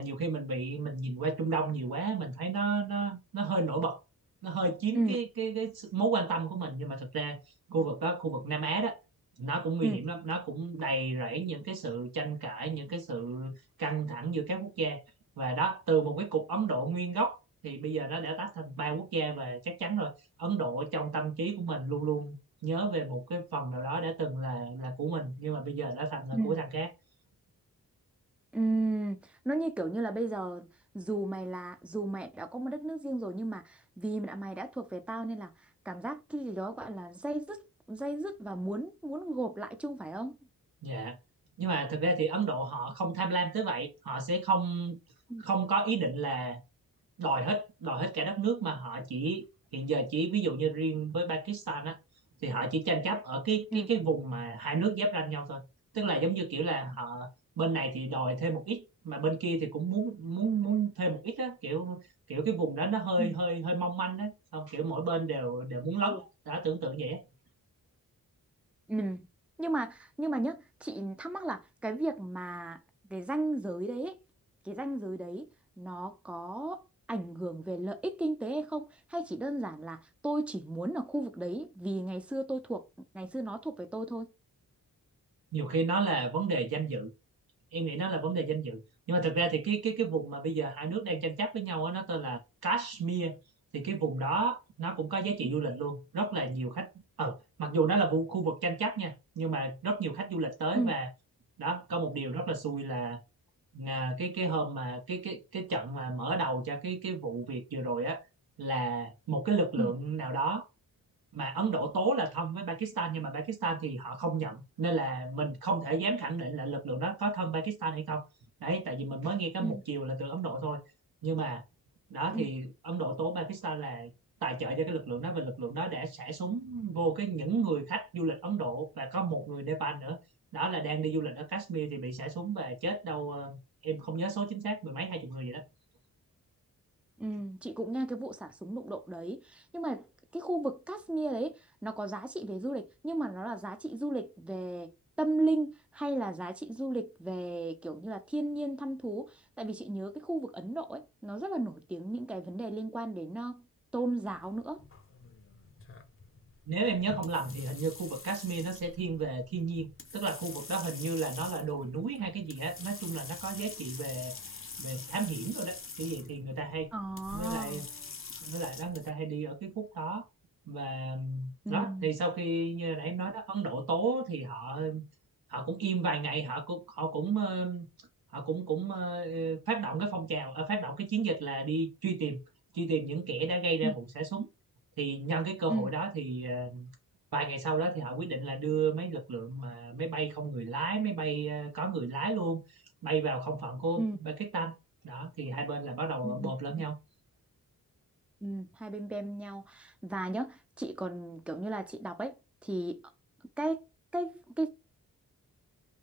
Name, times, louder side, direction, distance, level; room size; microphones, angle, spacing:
voice 1, 0.0-4.0 4.4-7.4 7.7-9.0 9.4-13.5 13.8-15.0 15.4-17.4 17.6-20.1 20.4-22.4 22.6-26.9 40.8-41.2 41.6-45.0 45.4-46.6 47.2-49.4 49.7-52.0 52.4-55.6 55.9-57.3 57.6-62.0 62.3-67.2 85.5-87.1 87.7-88.8 89.1-93.4 93.7-96.9 97.2-101.1 101.6-103.2 103.7-108.2 108.6-110.7 111.3-118.2 118.6-120.8 121.2-121.6 122.1-124.1 124.4-130.2 130.5-135.6 156.7-164.3 164.8-166.9 167.3-167.8 168.4-170.2 170.7-175.1 175.5-177.9 178.3-182.4 182.7-184.5 185.0-186.9 187.3-192.6 193.0-194.8 195.0-197.0, right 3 dB, 80° right, 1.2 m, -32 dB
voice 2, 28.5-30.7 30.9-35.5 35.9-37.6 37.9-40.4 45.3-45.4 53.7-53.9 63.2-63.3 66.1-66.2 68.9-69.3 69.6-72.8 73.1-74.2 74.6-75.5 75.8-76.8 77.1-82.8 83.1-84.3 95.4-95.5 100.7-100.9 109.8-109.9 119.6-119.8 122.3-122.5 137.2-140.0 140.3-144.9 145.2-153.7 153.9-154.8 166.9-167.9 171.6-172.1 183.8-183.9 185.7-185.9 194.0-194.2 196.2-196.8 198.4-202.4 202.6-203.0 203.6-203.8 204.1-204.7, right 2 dB, 5° right, 0.6 m, -35 dB
sound 1, 154.3-169.1, left 4 dB, 35° left, 0.8 m, -46 dB
5.4 x 2.2 x 3.4 m
wide cardioid pair, 105°, 36 cm